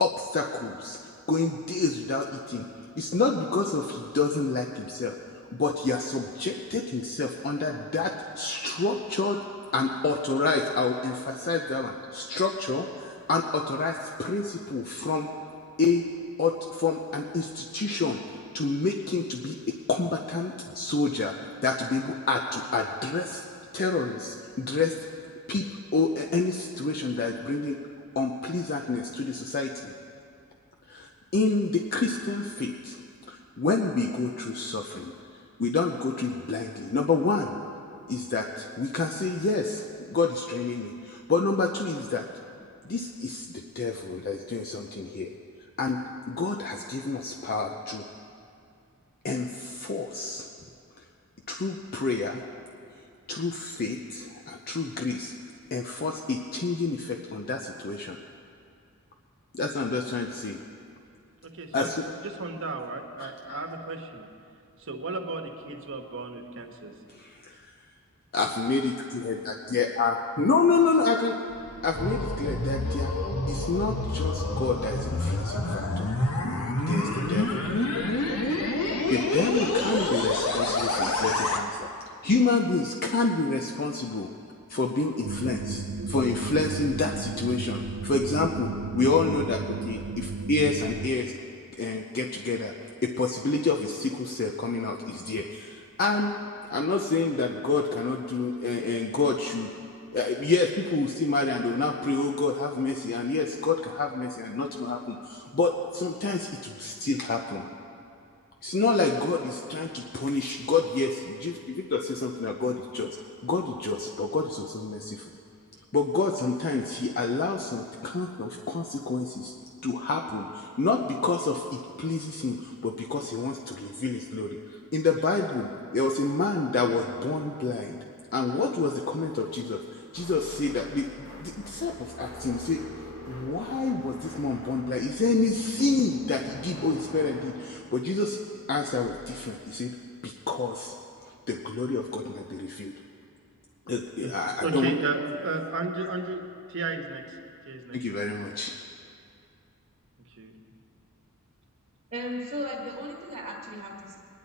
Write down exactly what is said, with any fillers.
obstacles, going days without eating, it's not because of he doesn't like himself, but he has subjected himself under that structured and authorized, I will emphasize that one, structure and authorized principle from a from an institution to make him to be a combatant soldier that to be able to address terrorists, address people or any situation that is bringing unpleasantness to the society. In the Christian faith, when we go through suffering, we don't go through it blindly. Number one is that we can say, yes, God is training me. But number two is that this is the devil that is doing something here. And God has given us power to enforce through prayer, through faith, and through grace, enforce a changing effect on that situation. That's what I'm just trying to say. Okay, so As just on that, right? I, I have a question. So what about the kids who are born with cancers? I've made it clear that there are no, no, no, no. I think I've made it clear that there is not just God that is an influencing factor. There's the devil. The devil can't be responsible for influencing cancer. Human beings can't be responsible for being influenced, for influencing that situation. For example, we all know that okay, if ears and ears uh, get together, a possibility of a sickle cell coming out is there. And I'm not saying that God cannot do, and uh, uh, God should. Uh, yes, people will still marry and they will now pray, oh God, have mercy. And yes, God can have mercy and nothing will happen. But sometimes it will still happen. It's not like God is trying to punish. God, yes, if Victor says something that God is just, God is just, but God is also merciful. But God sometimes, he allows some kind of consequences to happen, not because of it pleases him, but because he wants to reveal his glory. In the Bible, there was a man that was born blind. And what was the comment of Jesus? Jesus said that the, the disciples asked him, say, why was this man born blind? Is there any sin that he did or his parents did? But Jesus' answer was different. He said, because the glory of God might be revealed. Uh, I, I okay, uh, uh, Andrew, Andrew, T I is next. T I is next. Thank you very much. Thank you. Um, so like the only thing I actually have to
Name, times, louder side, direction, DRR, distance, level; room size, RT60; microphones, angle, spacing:
voice 1, 0.0-1.0 1.3-2.6 3.0-5.1 5.6-9.4 9.7-16.0 16.4-23.5 23.7-24.9 25.5-25.6 25.9-27.8 28.2-29.9 30.9-33.0 33.3-35.1 35.6-37.6 38.1-42.2 42.8-45.3 45.8-46.0 46.3-48.0 49.2-50.5 51.5-52.4 53.3-55.3 55.7-58.2 59.5-60.6 61.7-62.1 63.2-63.6 67.1-67.7 68.3-71.4 71.8-73.1 73.5-76.1 76.9-77.6 79.1-81.9 82.2-84.3 84.7-91.3 91.8-96.3 96.7-99.7 100.1-107.7 108.6-113.2 113.4-115.3 115.9-119.5 119.8-128.0 128.3-131.1 131.4-132.8 133.3-138.4 138.7-139.9 140.2-140.9 141.5-142.9 143.9-144.9 146.0-146.1 147.9-148.7, left 3 dB, 45° left, 3 dB, 0.6 m, -28 dB
voice 2, 61.4-62.1 62.4-64.3 64.8-66.9 144.2-144.3 144.6-146.4 146.7-147.2 147.7-148.0 150.4-150.5, right 3 dB, 60° right, 4 dB, 1.2 m, -33 dB
sound 1, 71.5-81.6, left 2 dB, 80° left, 1.2 m, -28 dB
sound 2, 85.2-91.1, right 4 dB, 85° right, 0.5 m, -34 dB
sound 3, 130.1-138.4 138.8-139.3, left 1 dB, 65° left, 3.2 m, -45 dB
voice 3, 152.1-154.2, equal, 35° right, -2 dB, 1.5 m, -35 dB
21.5 x 10.0 x 4.2 m, 2.4 s
head